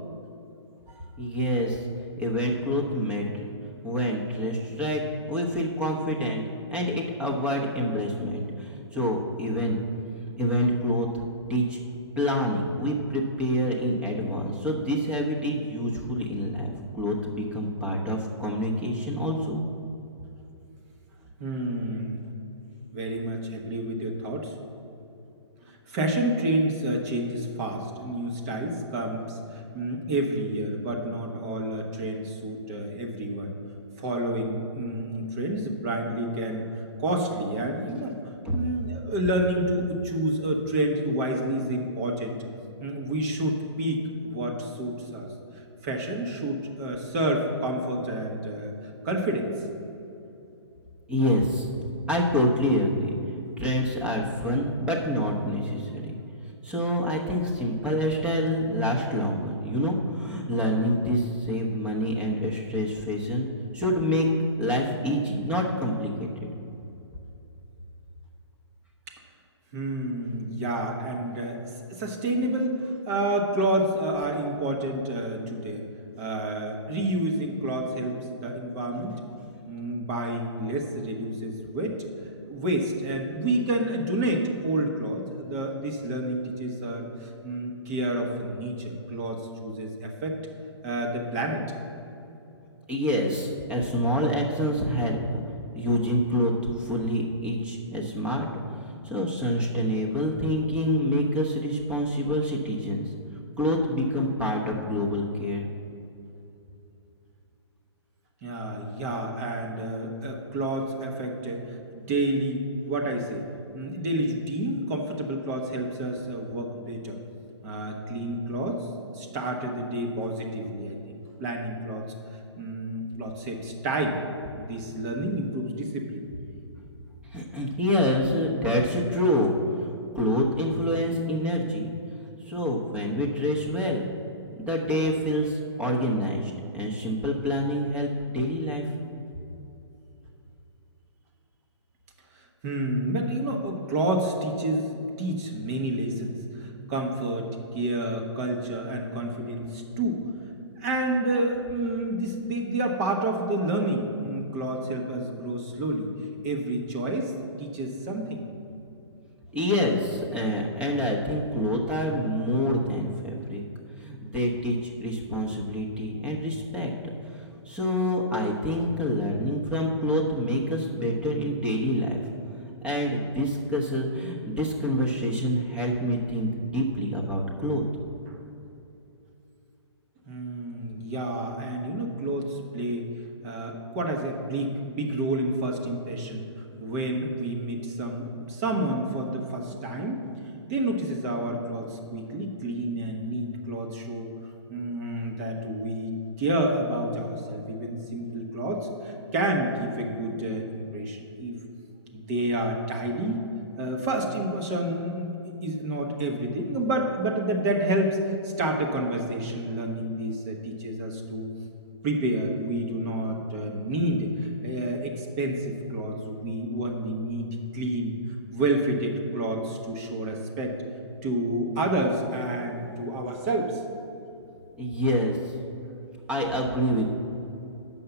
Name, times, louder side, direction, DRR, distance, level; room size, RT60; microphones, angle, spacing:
voice 1, 1.2-1.8 2.2-3.5 3.8-5.0 5.3-6.4 6.7-9.8 10.2-11.2 11.5-11.8 12.2-19.7 38.4-38.6 51.1-51.7 52.1-53.2 53.6-56.2 56.6-63.5 63.7-64.3 64.6-66.5 92.9-95.4 95.7-98.5 99.0-103.1 103.6-105.7 127.3-129.6 129.8-131.9 132.2-134.0 134.6-138.9 159.5-163.6 164.0-172.2 172.8-177.8 224.8-225.5 226.3-227.1, equal, 5° right, -1 dB, 1.0 m, -27 dB
voice 2, 21.4-22.2 22.9-24.6 25.7-33.5 34.0-36.7 37.0-42.4 42.8-45.3 45.8-49.5 69.7-75.9 76.2-79.2 79.7-82.0 82.5-90.4 90.8-91.6 108.4-113.5 113.7-117.2 117.6-118.9 119.1-121.0 121.4-122.1 122.6-124.2 124.5-126.3 142.3-150.2 150.8-156.1 156.4-157.3 157.6-158.5 178.3-178.4 180.3-183.1 183.4-194.3 194.7-196.1 196.4-201.6 202.1-203.4 203.8-211.4 212.0-218.2 218.5-220.7 221.2-223.8, right 1 dB, 35° right, 2 dB, 1.3 m, -29 dB
7.7 x 5.6 x 7.0 m, 2.8 s
hypercardioid pair, 140°, 15 cm